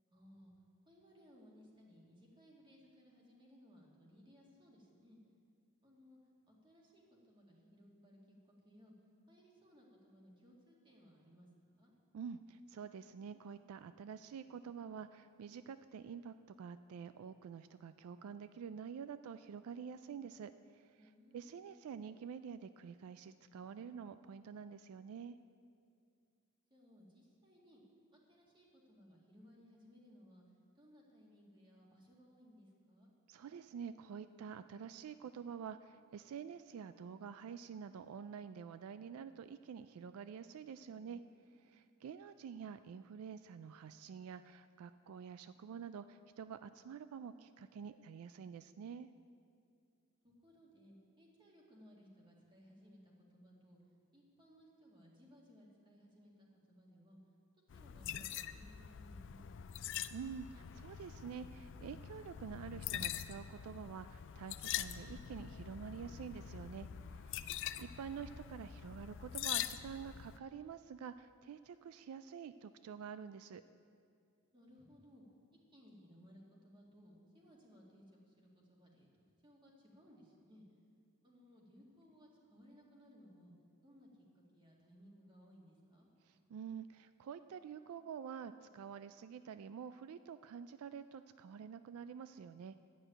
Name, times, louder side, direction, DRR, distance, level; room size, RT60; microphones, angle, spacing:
voice 1, 0.1-0.5 0.9-5.2 5.8-6.2 6.5-8.9 9.3-11.9 21.0-21.6 26.7-27.8 28.1-30.4 30.8-33.1 41.0-42.0 50.2-53.8 54.1-57.2 57.7-59.9 74.5-75.2 75.7-80.7 81.2-83.5 83.8-86.1, equal, 20° right, -3 dB, 2.0 m, -62 dB
voice 2, 12.1-21.0 21.3-25.4 33.3-41.2 41.6-49.1 60.1-73.6 86.2-92.7, right 7 dB, 75° right, 12 dB, 0.3 m, -48 dB
sound 1, 57.7-70.4, left 10 dB, 55° left, 0.3 m, -44 dB
11.5 x 6.3 x 8.9 m, 2.3 s
head